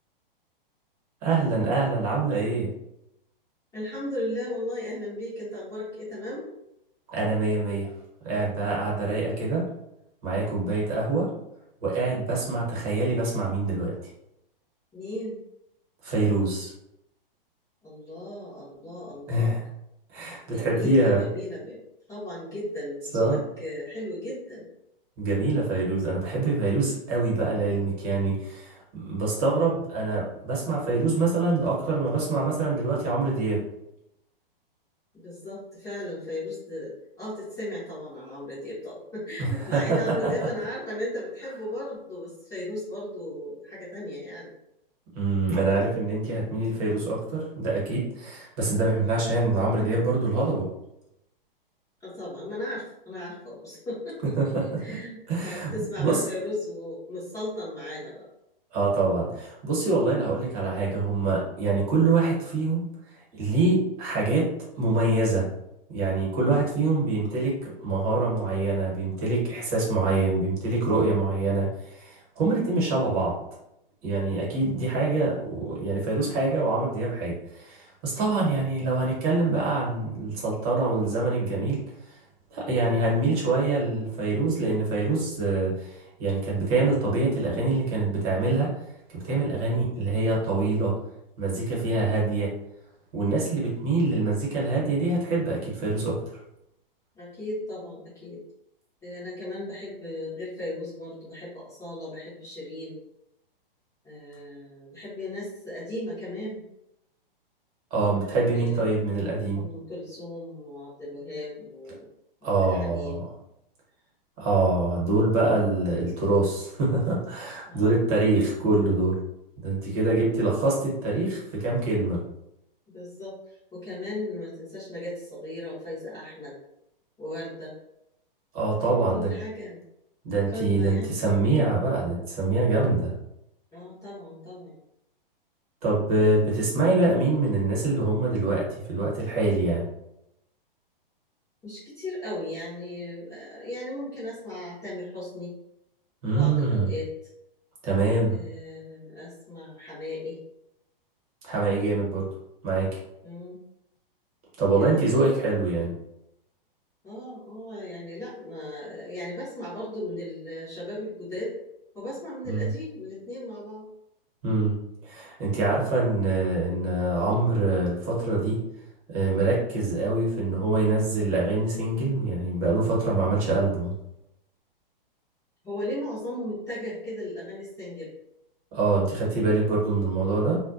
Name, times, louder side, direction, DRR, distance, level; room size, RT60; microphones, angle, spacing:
voice 1, 1.2-2.7 7.1-7.9 8.2-9.6 10.2-11.3 11.8-13.9 16.0-16.7 19.3-19.6 20.1-21.2 23.1-23.4 25.2-33.6 39.4-40.3 45.1-50.7 54.4-55.0 55.3-56.2 58.7-62.8 63.4-64.5 64.8-65.5 65.9-73.4 74.0-81.8 82.5-88.7 89.1-90.9 91.4-92.5 93.1-96.2 107.9-109.6 112.4-113.2 114.4-119.2 119.6-122.2 128.5-129.3 130.2-133.1 135.8-139.8 146.2-146.9 147.8-148.4 151.4-152.3 152.6-152.9 154.6-155.9 162.5-162.7 164.4-164.8 165.0-168.6 169.1-173.9 178.7-180.6, right 3 dB, 40° right, -4 dB, 1.0 m, -25 dB
voice 2, 3.7-6.5 14.9-15.4 17.8-19.6 20.5-21.8 22.1-24.6 35.1-44.5 49.0-49.3 52.0-54.3 54.8-58.2 97.2-98.4 99.0-103.0 104.0-106.6 108.3-108.9 109.5-112.0 112.4-113.3 117.6-118.0 122.9-126.6 127.2-127.7 128.8-129.8 130.5-131.1 133.7-134.8 141.6-145.5 146.3-147.1 148.3-150.4 153.2-153.6 154.8-155.5 157.0-161.6 161.9-163.9 175.6-178.1, left 1 dB, 10° left, -10 dB, 0.6 m, -36 dB
2.2 x 2.2 x 2.5 m, 0.84 s
hypercardioid pair, 135°, 29 cm